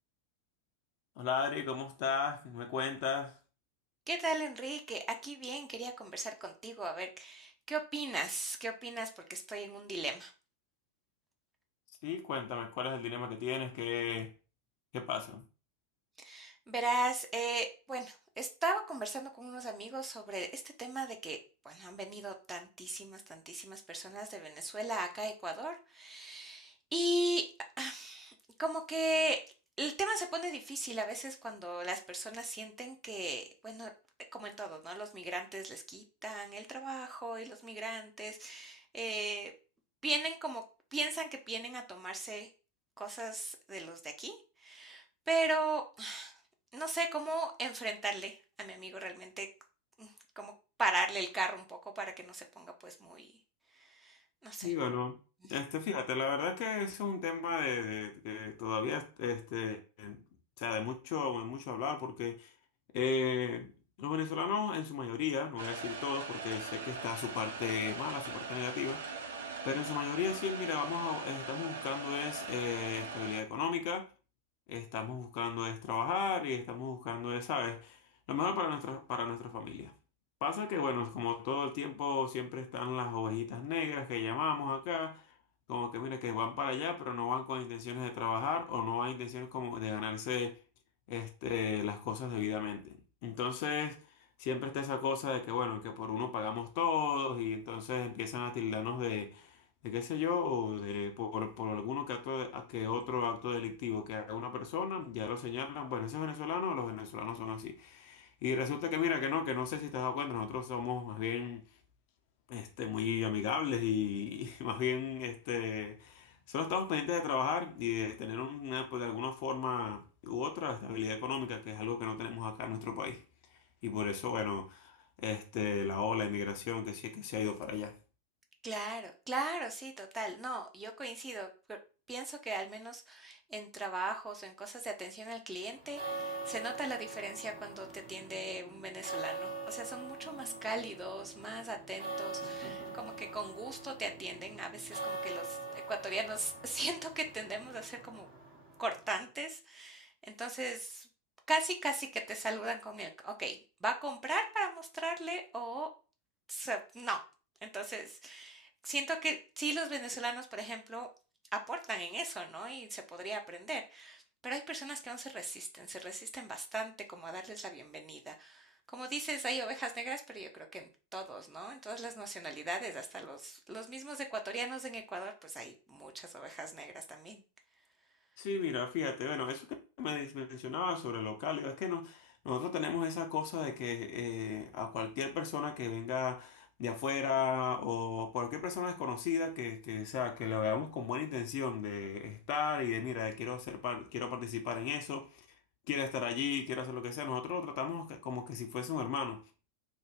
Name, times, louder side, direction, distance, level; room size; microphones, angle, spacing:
voice 1, 1.2-3.3 12.0-14.3 14.9-15.4 54.6-55.2 55.5-60.2 60.6-62.5 62.9-63.7 64.0-69.0 69.6-74.1 74.7-78.0 78.3-79.9 80.4-85.2 85.7-90.5 91.1-93.0 93.2-94.0 94.4-99.6 99.8-111.6 112.5-123.2 123.8-127.9 178.4-179.7 180.0-195.4 195.9-199.4, left 7 dB, 45° left, 0.4 m, -35 dB
voice 2, 4.1-10.3 16.2-21.4 21.6-27.4 27.8-29.4 29.8-33.9 34.3-39.5 40.0-40.6 40.9-42.5 43.0-46.3 46.7-49.5 50.0-50.5 50.8-53.3 53.8-54.7 128.6-131.8 132.1-148.3 148.8-151.1 151.5-155.9 156.5-157.2 157.6-161.1 161.5-177.4, right 2 dB, 10° right, 0.5 m, -38 dB
sound 1, 65.6-73.4, right 4 dB, 65° right, 0.4 m, -41 dB
sound 2, 135.7-149.3, right 3 dB, 40° right, 1.0 m, -43 dB
2.6 x 2.2 x 3.1 m
figure-of-eight pair, 90°, 0 cm